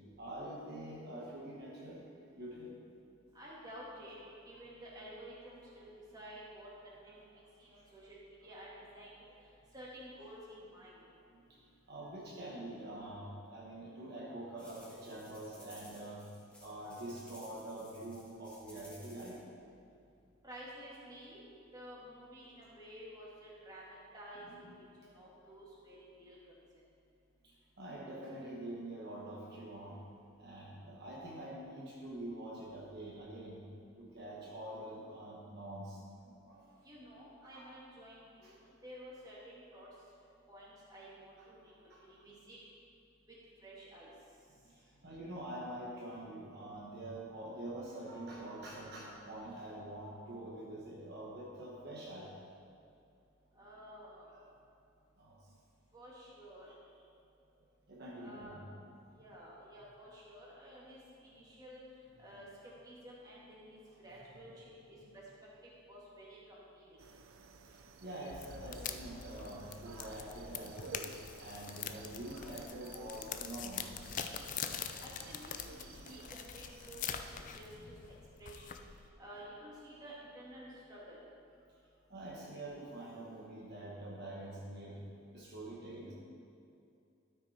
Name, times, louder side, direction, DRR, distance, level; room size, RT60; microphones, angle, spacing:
voice 1, 0.2-2.8 5.5-5.6 7.2-7.3 7.8-7.9 11.3-11.6 11.9-16.2 16.6-19.4 24.4-24.8 27.8-30.0 30.4-33.6 34.0-36.7 37.5-37.6 38.4-38.5 41.9-42.0 44.5-44.6 45.0-52.3 54.3-54.5 55.2-55.6 56.7-56.8 57.9-58.7 64.1-64.3 65.0-65.2 67.7-71.0 71.4-74.0 74.9-75.0 82.1-85.1 85.3-86.1, right 1 dB, 50° right, -5 dB, 1.3 m, -46 dB
voice 2, 3.3-4.2 4.4-5.9 6.1-7.2 7.6-9.1 9.7-11.1 20.4-26.4 36.8-39.9 40.5-42.6 43.6-44.1 53.6-54.3 55.9-56.7 58.2-58.6 59.2-61.8 62.2-65.2 65.6-67.0 75.0-77.2 77.5-78.0 78.4-78.8 79.2-81.2, equal, 20° right, -6 dB, 1.9 m, -52 dB
sound 1, 14.6-19.4, equal, 5° left, 1.4 m, -58 dB
sound 2, 67.0-77.6, right 4 dB, 75° right, 0.6 m, -54 dB
sound 3, 68.3-79.1, left 8 dB, 35° left, 0.4 m, -44 dB
12.5 x 6.2 x 4.3 m, 2.6 s
head